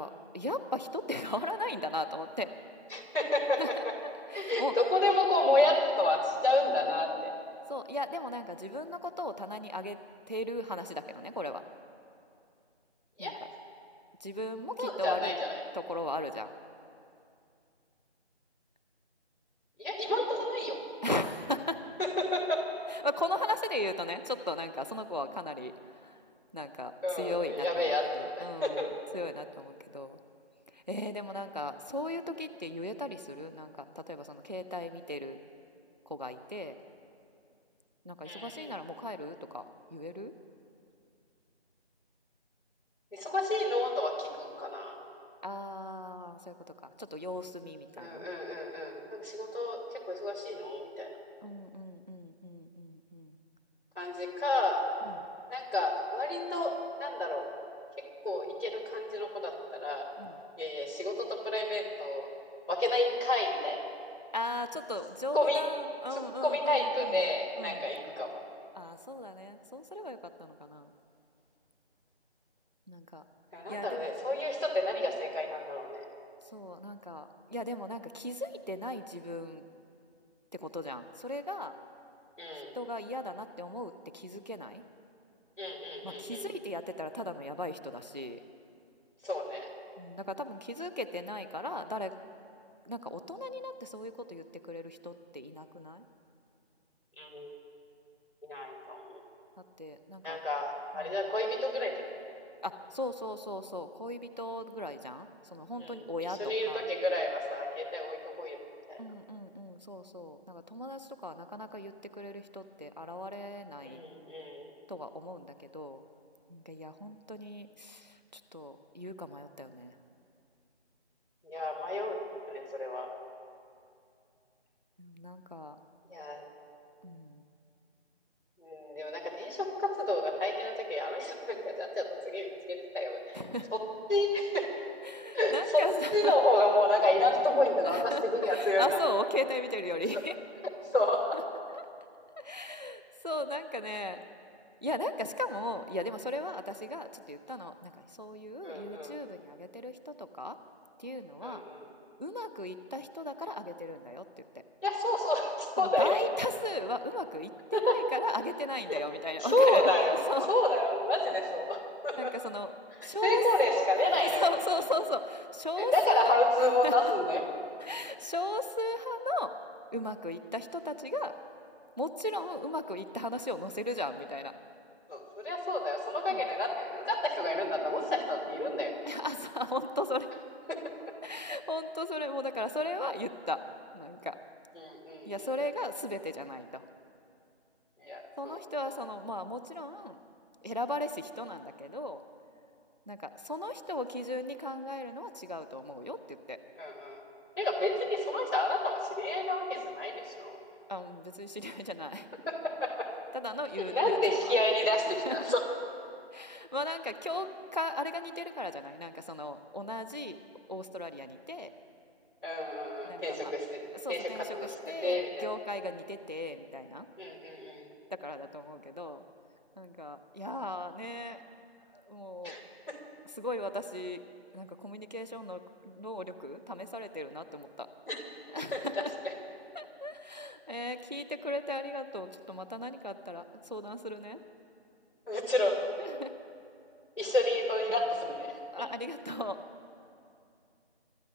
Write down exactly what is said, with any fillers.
やっぱ人って変わらないんだなと思ってどこでもこうもやっとはしちゃうんだなって。そう、いやでもなんか自分のことを棚に上げてる話だけどね、これは。いや自分もきっと悪いところはあるじゃん。いや今んとこないよこの話で言うとね、ちょっとなんかその子はかなりなんか強いなって、うん、やべえやつ、うん、強いなって思うけど、えー、でもなんかそういう時って言えたりする？なんか例えばその携帯見てる子がいて、なんか忙しいならもう帰るとか言える？忙しいのとは聞くかな。ああ、そういうことか。ちょっと様子見みたいな。うんうんうんうん。仕事結構忙しいのみたいな。うんうんうんうんうんうん。感じか、うん、なんか割となんだろう、結構いける感じの子だったら、うん、いやいや仕事とプライベート分けないんかいみたいな。ああ、ちょっとツッコミ、ツッコミタイプでなんかいくかも。ああ、そうだね。そうすればよかったのかな。なんかなんだろうね、そういう人って何が正解なんだろうね。そう、なんかいやでもなんか気づいてない自分ってことじゃん。それが人が嫌だなって思うって気づけない、うんまあ、気づいてやってたらただのやばい人だし。そうね。だから多分気づけてないから、誰なんか大人になってそういうこと言ってくれる人っていなくない？うん、いないかも。だってなんかなんかあれだ、恋人ぐらいで。あ、そうそうそうそう、恋人ぐらいじゃん。その本当に親とか、うん、一緒にいる時ぐらいはさ、携帯置いとこいよみたいな。うんうんうん、そうそう。なんか友達とかはなかなか言ってくれる人って現れないとは思うんだけど、なんかいや本当にちょっと言うか迷ったよね。いや迷うね、それは。なんかいや。でもなんか転職活動が大変な時、あの人なんかじゃっちゃと次見つけてたよそっちそっちの方がもうなんかイラストポイントが私的には強いな。あ、そう？携帯見てるよりそうそう、なんかね、いやなんかしかも、いやでもそれは私がちょっと言ったの、なんかそういう YouTube に上げてる人とかっていうのは、うん、うまくいった人だから上げてるんだよって言って。いやそうそうそうだよ。大多数はうまくいってないから上げてないんだよみたいな。そうだよそうそうだよ、マジでそう。なんかその成功例しか出ないよ。そうそうそうそう。だからハウツーも出すんだよ。少数派のうまくいった人たちがもちろんうまくいった話を載せるじゃんみたいな。そう、そりゃそうだよ。その陰でだって受かった人がいるんだったら落ちた人だっているんだよ。あ、さ、ほんとそれ本当それもだからそれは言ったなんか、うんうん、いやそれが全てじゃないと。いやその人はそのまあもちろん選ばれし人なんだけど、なんかその人を基準に考えるのは違うと思うよって言って。うんうん。てか別にその人あなたも知り合いなわけじゃないでしょ。あ、別に知り合いじゃないただの言うなんで引き合いに出してきたのまあなんか今日かあれが似てるからじゃない。なんかその同じオーストラリアにいて、うん、転職してそう転職して業界が似ててみたいな、うんうんうん、だからだと思うけど、なんかいやーね、もうすごい私なんかコミュニケーションの能力試されてるなって思ったえー、聞いてくれてありがとう。ちょっとまた何かあったら相談するね。もちろん一緒にイラッとするね。あ、ありがとう。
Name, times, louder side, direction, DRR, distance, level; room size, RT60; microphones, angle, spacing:
voice 1, 0.0-2.5 3.6-4.7 7.7-10.0 10.3-11.6 13.2-13.3 14.2-15.4 15.7-16.5 21.0-21.8 22.9-26.2 26.5-28.9 29.1-30.2 30.7-35.4 36.1-36.7 38.1-39.7 39.9-40.3 45.4-46.5 46.8-48.3 51.4-53.4 55.0-55.3 60.2-60.4 64.3-67.2 67.6-67.8 68.7-70.9 72.9-73.2 73.7-74.1 76.5-79.6 80.5-81.7 82.7-84.8 86.0-88.4 90.0-92.1 92.8-96.0 99.8-100.4 100.9-101.2 102.6-106.9 109.0-114.0 114.9-116.0 116.5-119.9 125.0-125.8 127.0-127.4 133.3-133.7 135.0-136.4 137.8-140.4 141.3-141.4 141.7-141.9 142.4-144.2 144.8-150.6 151.0-151.6 152.2-154.3 155.8-160.5 162.2-162.7 163.0-163.4 163.7-167.1 167.8-169.5 169.9-171.3 172.0-174.5 176.3-176.5 179.0-180.3 181.2-183.6 183.9-184.4 185.3-186.8 188.4-190.2 190.6-192.2 193.1-196.6 200.9-202.3 203.3-204.6 205.0-205.5 206.3-210.4 210.7-211.7 213.0-213.5 214.0-217.1 218.1-219.2 219.8-221.4 221.9-222.6 223.3-224.2 224.5-227.9 228.5-229.1 229.7-234.4 236.0-236.3 238.7-239.6, left 1 dB, 45° right, 10 dB, 0.4 m, -37 dB
voice 2, 2.9-3.8 4.3-7.3 13.2-13.4 14.8-15.6 19.8-20.8 22.0-22.7 27.0-29.0 38.2-38.7 43.1-45.0 48.0-51.2 54.0-54.9 55.5-57.5 58.2-60.1 60.6-62.3 62.7-63.8 65.3-65.6 66.1-68.4 73.5-76.0 82.4-82.7 85.6-86.5 89.2-89.7 97.2-97.5 98.4-99.2 100.2-102.1 105.8-106.0 106.4-108.6 108.9-109.0 113.8-114.7 121.5-122.2 122.5-123.1 126.1-126.4 128.6-133.4 133.7-133.8 134.1-134.7 135.3-135.8 136.1-139.0 140.9-141.4 148.6-149.2 151.4-151.9 154.8-156.2 157.7-158.0 158.9-159.0 159.5-160.2 160.5-162.3 163.2-164.4 165.9-167.4 175.1-178.9 180.7-180.9 184.8-185.3 188.0-188.6 196.8-197.2 197.6-200.6 202.5-203.1 203.9-205.6 212.4-215.5 217.2-217.9 222.4-223.0 228.1-228.2 228.7-228.8 235.3-235.8 237.2-238.5, left 1 dB, 55° left, 1 dB, 3.0 m, -30 dB
23.0 x 12.5 x 3.7 m, 2.5 s
figure-of-eight pair, 175°, 33 cm